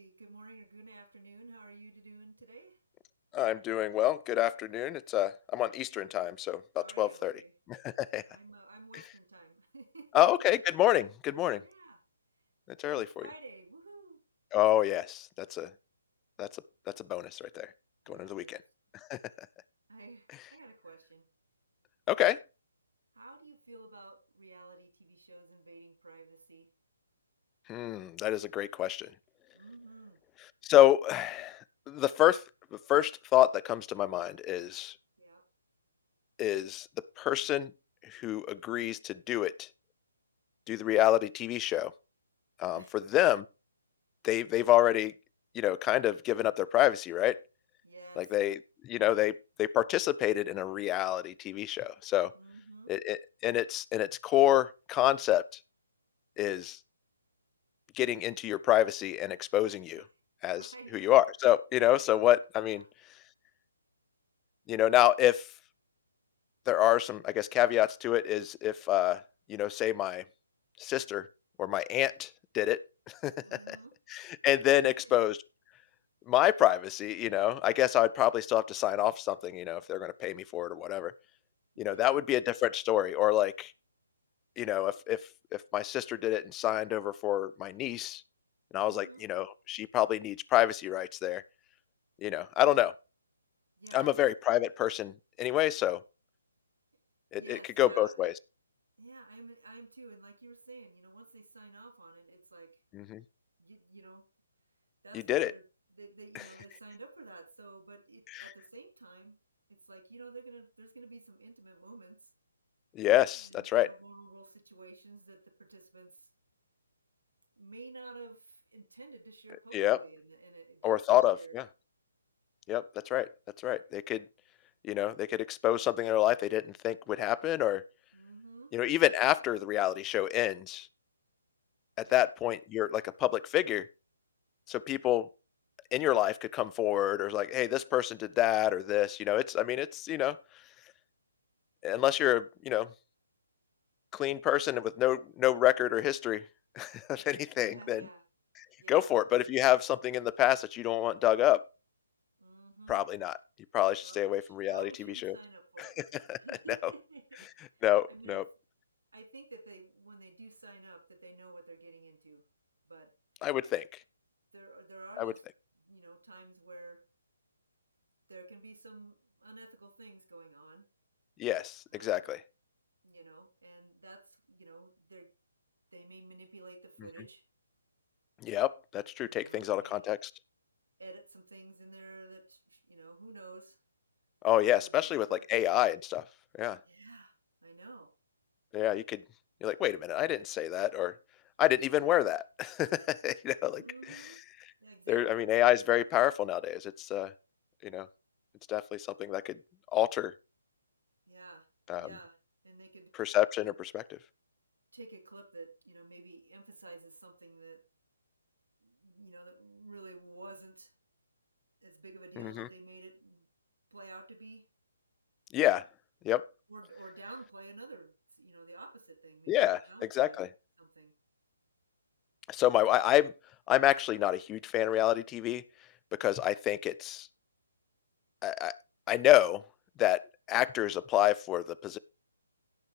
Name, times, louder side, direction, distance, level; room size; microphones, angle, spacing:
voice 1, 0.0-2.8 6.8-7.5 8.3-10.4 11.6-12.0 12.9-14.2 18.0-18.6 19.9-21.3 23.1-26.7 29.5-30.2 35.2-35.4 42.7-43.0 47.8-48.3 52.3-52.9 60.5-61.0 62.6-62.8 73.4-73.9 74.6-75.1 81.7-82.1 88.8-89.2 93.8-94.1 97.4-98.3 99.0-102.8 103.6-104.3 105.0-105.6 105.9-109.4 109.8-112.3 113.3-116.3 117.6-121.0 121.3-121.5 128.1-128.7 132.0-132.3 147.5-148.2 148.8-149.1 152.4-153.0 154.0-155.9 156.3-157.5 157.7-158.4 159.1-162.4 162.8-163.1 164.5-165.4 165.7-167.0 168.3-170.9 171.9-172.3 173.0-175.3 175.9-177.4 179.2-180.0 181.0-183.8 184.7-184.9 185.3-185.4 186.9-187.3 187.6-188.1 193.8-194.4 194.8-195.5 201.3-201.7 202.0-202.4 202.6-203.1 204.9-207.8 208.8-210.9 211.8-213.5 213.9-214.7 216.7-220.4 220.8-221.1, right 3 dB, 65° right, 3.0 m, -51 dB
voice 2, 3.3-7.3 7.7-8.2 10.1-11.6 12.8-13.2 14.5-15.7 16.4-16.6 17.0-17.7 18.1-18.6 19.1-19.2 22.1-22.4 27.7-29.1 30.6-32.4 32.7-34.9 36.4-36.9 37.2-37.7 38.0-39.7 40.7-41.9 42.6-43.4 44.2-45.1 45.5-47.4 48.2-48.6 48.8-52.3 52.9-55.5 56.4-56.8 57.9-60.0 60.4-60.6 60.9-62.8 64.7-65.5 66.7-69.2 69.5-70.2 70.8-71.3 71.6-72.3 72.5-72.8 73.1-73.3 73.7-73.8 74.1-75.4 76.3-81.1 81.8-83.7 84.6-85.2 85.5-88.2 88.7-91.4 92.2-92.9 93.9-96.0 97.3-98.3 102.9-103.2 105.3-105.5 106.4-106.5 108.3-108.4 113.0-113.9 119.7-120.0 120.8-121.6 122.7-123.3 123.6-124.2 124.8-127.8 128.7-130.9 132.0-133.9 134.7-135.3 135.9-140.4 141.8-142.9 144.1-146.4 146.8-148.0 148.9-151.6 152.9-153.4 153.7-154.9 155.2-155.4 155.8-155.9 156.3-156.4 157.8-158.4 163.4-163.8 165.2-165.3 171.4-172.4 178.4-180.3 184.4-186.2 186.6-186.8 188.7-189.2 189.6-191.1 191.6-193.8 195.1-197.3 197.8-198.1 198.7-199.6 199.9-200.3 201.9-202.1 203.2-204.2 212.4-212.7 215.5-215.8 216.2-216.4 219.5-219.8 220.1-220.5 222.5-223.3 223.7-225.6 226.2-227.3 228.4-228.8 229.1-229.6 230.0-230.2 230.5-232.0, left 14 dB, 15° left, 0.4 m, -28 dB
17.0 x 6.4 x 3.2 m
figure-of-eight pair, 140°, 0 cm